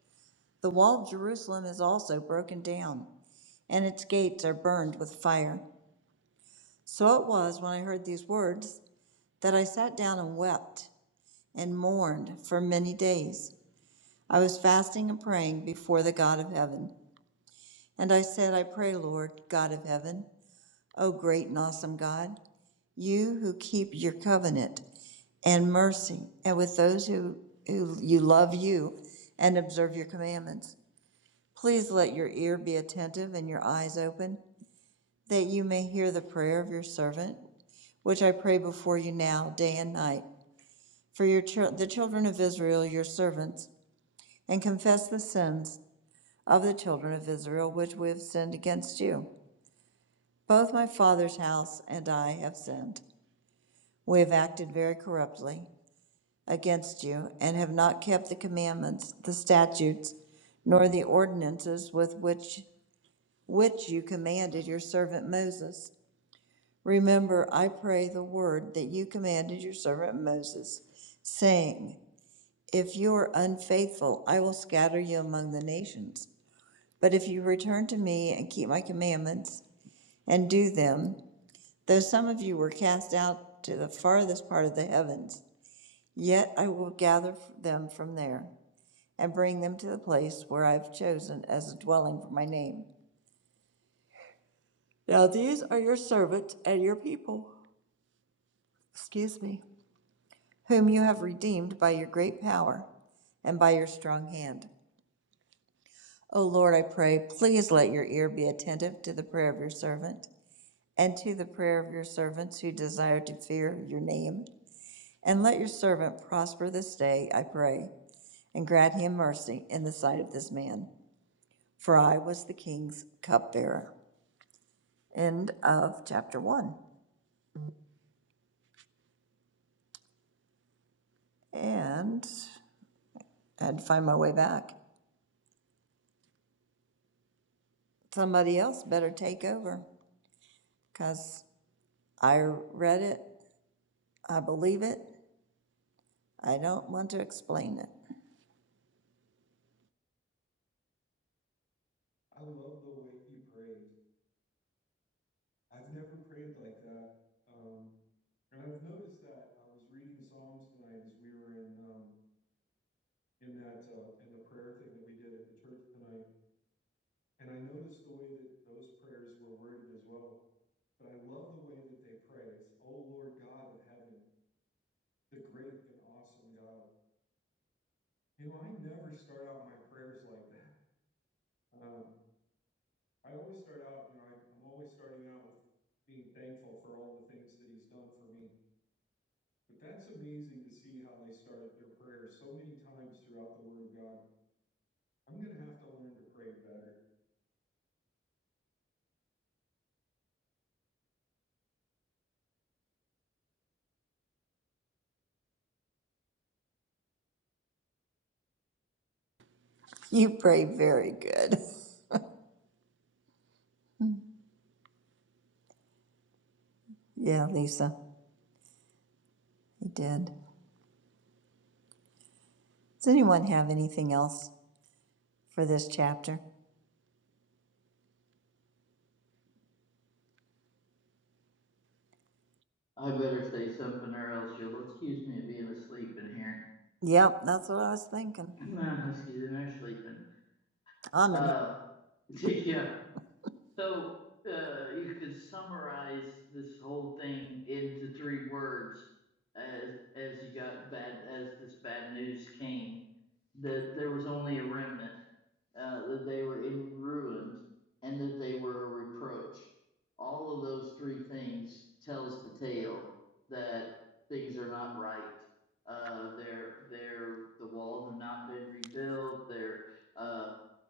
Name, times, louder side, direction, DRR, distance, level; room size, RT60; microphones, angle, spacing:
voice 1, 0.6-3.0 3.7-5.6 6.9-8.7 9.4-10.9 11.5-13.4 14.3-16.9 18.0-20.2 21.0-22.4 23.0-24.7 25.4-27.4 27.7-28.9 29.4-30.6 31.6-34.4 35.3-37.4 38.0-40.2 41.2-43.5 44.5-45.7 46.5-49.2 50.5-52.9 54.1-55.7 56.5-59.0 59.2-60.1 60.7-62.6 63.5-65.8 66.8-70.8 71.3-71.9 72.7-76.2 77.0-79.4 80.3-81.1 81.9-83.4 83.6-85.3 86.2-88.5 89.2-92.8 94.2-94.3 95.1-97.5 99.0-99.6 100.7-102.8 103.4-104.6 106.3-110.2 111.0-114.4 115.2-117.9 118.5-120.9 121.8-122.4 122.7-122.9 123.2-123.8 125.1-126.7 127.5-127.7 131.5-132.6 133.6-134.6 138.1-139.8 141.0-141.2 142.2-143.2 144.3-145.0 146.4-147.9 210.1-211.6 212.1-212.2 214.0-214.2 217.2-217.9 219.8-220.3 223.0-224.5 225.6-226.4 237.0-238.5 241.1-241.5 243.8-243.9 260.3-260.4 263.6-263.7 266.0-266.1 268.7-269.1 270.2-270.3, right 4 dB, 85° right, 16 dB, 0.6 m, -28 dB
voice 2, 152.3-153.9 155.7-157.1 157.5-157.9 158.5-162.1 163.4-166.2 167.4-170.3 171.0-174.2 175.3-176.8 178.4-180.7 181.7-182.1 183.2-185.5 186.1-188.5 189.8-194.2 195.3-196.9, equal, 45° left, -1 dB, 6.6 m, -52 dB
voice 3, 233.0-236.6 238.6-240.2 241.3-241.7 242.3-242.9 243.8-244.1 244.4-249.0 249.5-253.0 253.5-255.2 255.7-257.6 258.0-259.7 260.2-263.0 263.5-263.9 264.3-265.3 265.9-270.5, equal, 30° left, -4 dB, 2.5 m, -39 dB
16.0 x 12.5 x 5.9 m, 0.84 s
head